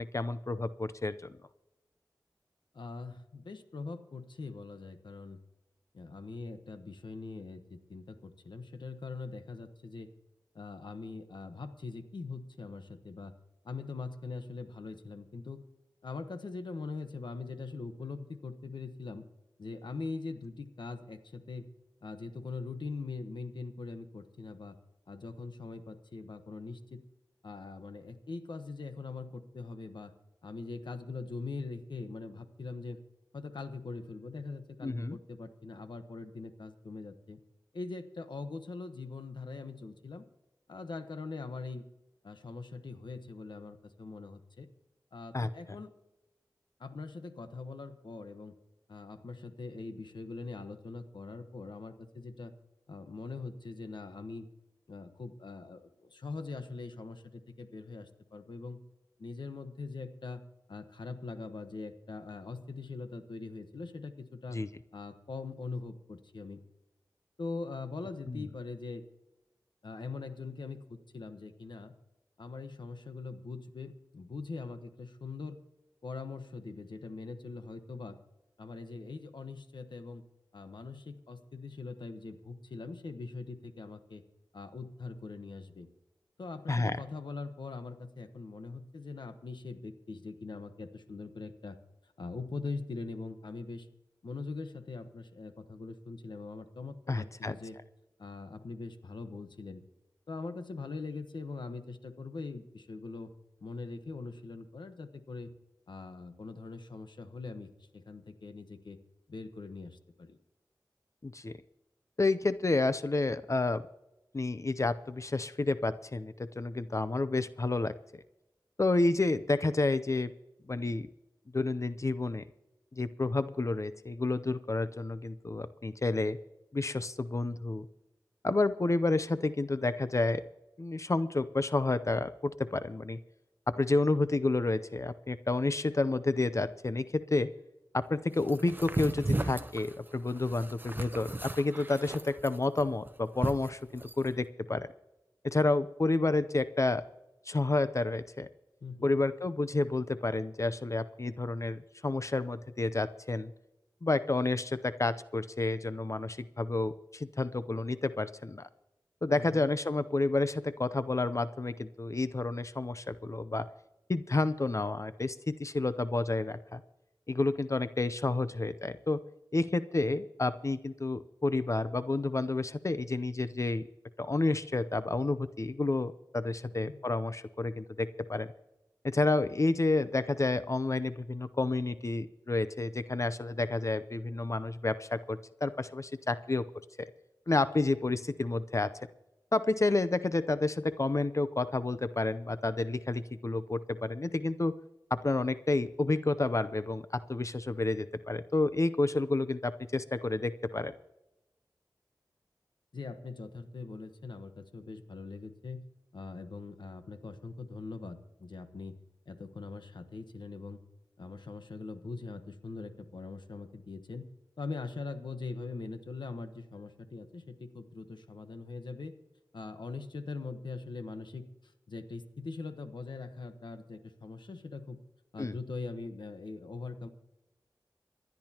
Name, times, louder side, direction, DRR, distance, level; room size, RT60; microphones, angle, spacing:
voice 1, 0.0-1.3 34.8-35.2 45.3-45.5 64.5-64.7 68.3-68.5 86.7-87.0 97.1-97.6 111.2-111.5 112.2-113.8 114.3-118.2 118.8-120.3 120.7-121.1 121.5-122.4 122.9-126.4 126.7-127.9 128.4-130.4 130.8-133.2 133.7-137.5 137.9-144.9 145.4-147.0 147.5-148.5 149.0-153.5 154.0-158.7 159.2-163.7 164.1-166.8 167.3-169.2 169.5-173.9 174.2-178.5 179.0-186.6 187.0-187.1 187.5-188.9 189.5-194.7 195.1-197.0 197.3-200.9 225.4-225.5, left 2 dB, 45° left, 14 dB, 0.6 m, -30 dB
voice 2, 2.7-5.4 5.9-10.1 10.5-13.3 13.6-15.6 16.0-19.2 19.6-21.7 22.0-24.7 25.1-27.0 27.4-30.1 30.4-33.0 33.3-37.4 37.7-40.2 40.7-41.8 42.2-44.7 45.1-45.9 46.8-48.5 48.9-52.5 52.9-54.5 54.9-58.8 59.2-60.4 60.7-64.6 64.9-66.6 67.4-69.0 69.8-71.9 72.4-75.6 76.0-78.2 78.6-80.2 80.5-84.2 84.5-85.9 86.4-91.8 92.2-93.9 94.2-97.8 98.2-99.8 100.3-103.3 103.6-105.5 105.9-109.0 109.3-110.4 148.8-149.1 159.3-159.7 176.6-177.0 202.9-205.8 206.1-209.0 209.3-210.8 211.2-214.3 214.6-219.1 219.5-225.0 225.3-227.1, left 3 dB, 85° left, 8 dB, 1.1 m, -42 dB
sound 1, 138.4-144.3, right 2 dB, 25° right, 0.8 m, -35 dB
27.0 x 10.5 x 2.9 m, 0.96 s
wide cardioid pair, 60°, 8 cm